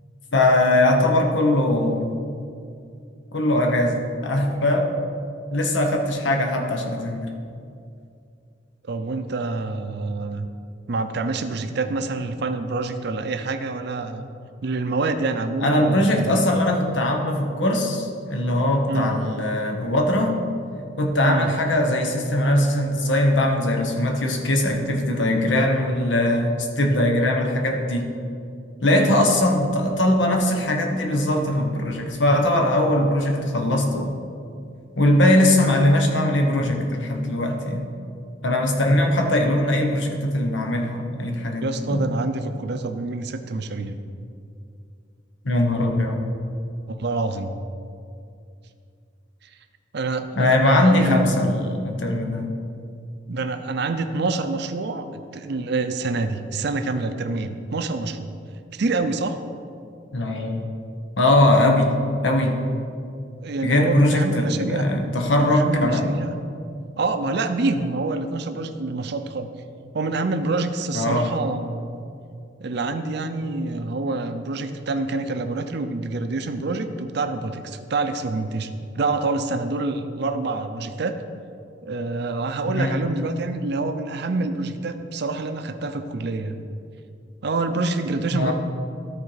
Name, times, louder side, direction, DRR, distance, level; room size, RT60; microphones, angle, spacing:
voice 1, 0.3-2.1 3.3-5.0 5.5-7.3 15.6-20.4 21.0-28.0 28.8-34.2 35.0-37.9 38.4-42.1 45.4-46.2 50.3-52.5 60.1-60.7 61.2-62.0 62.2-62.6 63.6-66.1 70.9-71.3 82.7-83.0 88.3-88.5, left 1 dB, 90° left, 2 dB, 1.2 m, -21 dB
voice 2, 8.9-10.5 10.9-14.2 14.6-16.4 18.9-19.1 21.2-21.5 26.9-27.0 28.9-29.1 41.6-44.0 46.9-47.6 49.9-51.2 53.3-58.3 58.7-59.4 63.4-64.8 65.3-66.3 67.0-69.5 69.9-72.0 72.6-81.2 81.8-86.6 87.4-88.5, right 3 dB, 65° right, 8 dB, 0.6 m, -27 dB
13.0 x 4.4 x 4.8 m, 2.5 s
head